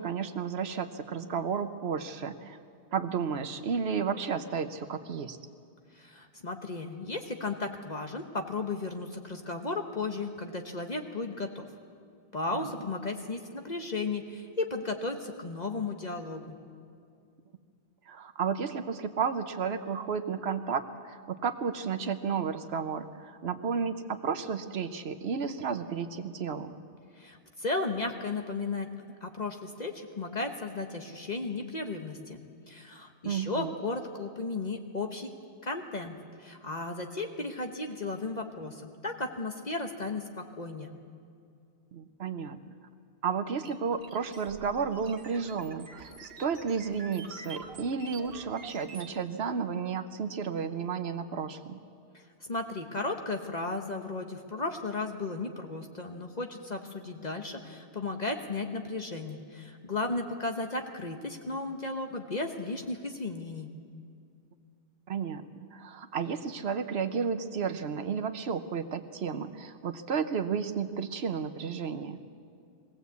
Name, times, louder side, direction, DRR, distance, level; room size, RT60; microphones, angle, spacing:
voice 1, 0.0-2.6 2.9-5.4 12.5-12.7 18.1-26.7 33.2-33.7 41.9-42.7 43.2-51.8 65.1-72.2, right 6 dB, 85° right, 8 dB, 1.1 m, -32 dB
voice 2, 5.9-11.7 12.3-16.5 27.2-28.9 29.2-32.4 32.7-35.3 35.6-40.9 52.1-63.7, left 3 dB, 45° left, 4 dB, 1.2 m, -35 dB
sound 1, 43.6-49.1, right 3 dB, 70° right, 1.7 m, -47 dB
22.0 x 16.5 x 8.3 m, 2.4 s
omnidirectional pair, 1.0 m